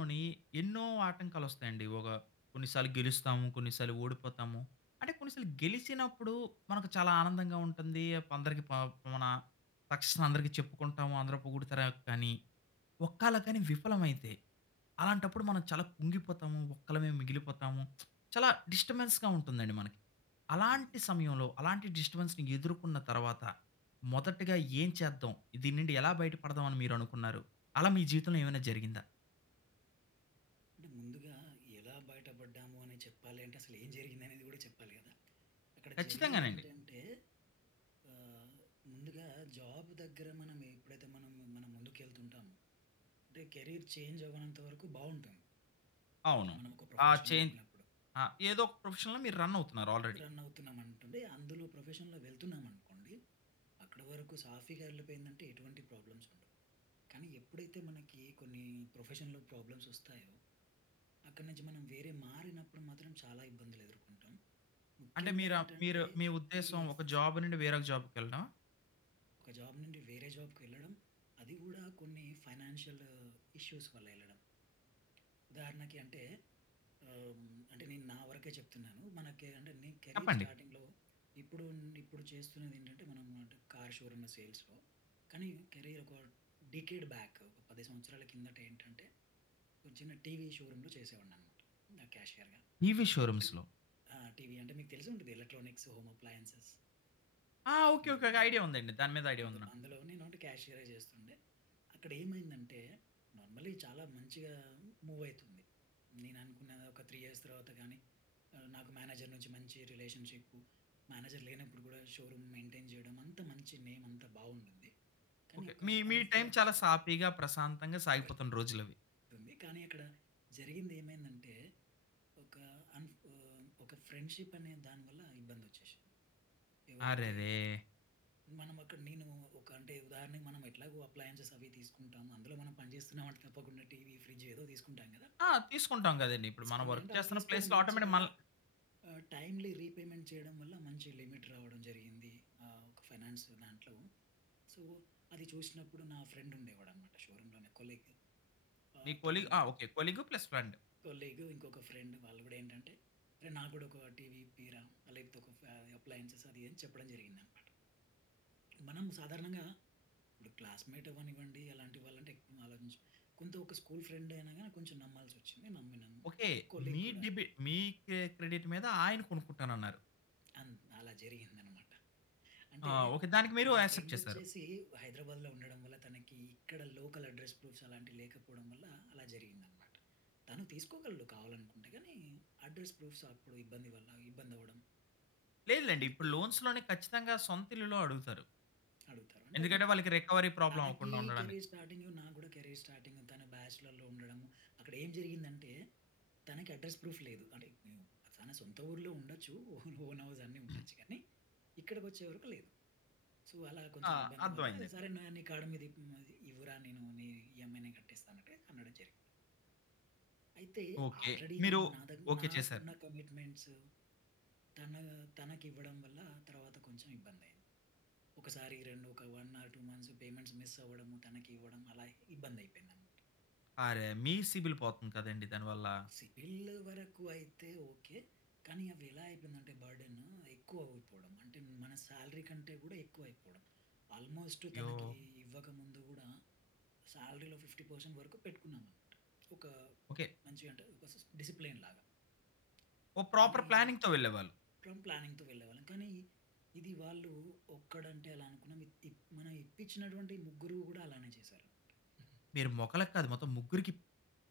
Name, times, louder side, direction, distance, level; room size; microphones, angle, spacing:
voice 1, 0.0-2.2 2.5-4.7 5.0-9.4 9.9-12.4 13.0-14.4 15.0-17.9 18.3-19.9 20.5-23.5 24.0-27.4 27.7-29.0 36.1-36.6 46.2-46.6 47.0-47.5 48.1-50.2 65.2-68.5 80.3-80.5 92.8-93.6 97.7-99.7 115.8-118.9 127.0-127.8 135.4-138.3 149.0-150.8 166.2-170.0 172.8-174.2 185.7-188.4 189.5-191.4 200.7-200.8 204.0-204.9 211.0-211.9 212.3-212.8 223.8-226.1 234.8-235.1 240.1-240.3 243.2-244.5 252.5-253.9, left 6 dB, 50° left, 0.5 m, -36 dB
voice 2, 30.8-35.1 35.8-37.2 38.0-42.6 43.3-45.4 46.5-47.8 50.1-53.2 53.8-56.4 57.1-60.4 61.2-64.4 65.0-66.2 66.5-67.0 69.4-71.0 71.4-74.4 75.5-76.4 77.0-80.9 81.4-84.8 85.3-86.3 86.6-89.1 89.8-91.5 91.9-92.6 93.4-93.5 94.1-96.8 98.0-98.4 99.4-101.4 101.9-103.0 103.3-105.6 106.1-108.1 108.5-110.6 111.1-114.9 115.5-116.7 118.2-118.3 119.3-120.2 120.5-121.7 122.4-126.0 126.9-127.5 128.5-135.3 136.6-138.3 139.0-144.1 144.7-145.0 145.3-148.1 148.9-149.6 151.0-153.0 153.4-157.5 158.7-159.8 160.4-167.3 170.5-172.0 172.4-173.1 173.7-179.9 180.5-184.8 186.0-186.6 189.0-189.8 190.7-195.9 196.5-201.2 201.8-202.7 203.5-209.1 210.5-213.9 214.8-217.6 218.4-223.1 226.1-228.3 228.6-233.6 234.1-236.4 237.0-239.0 239.5-240.0 240.4-242.0 243.4-243.9 244.8-246.3 246.7-251.7 252.2-252.4, right 3 dB, 40° right, 1.1 m, -53 dB
9.7 x 6.2 x 3.4 m
head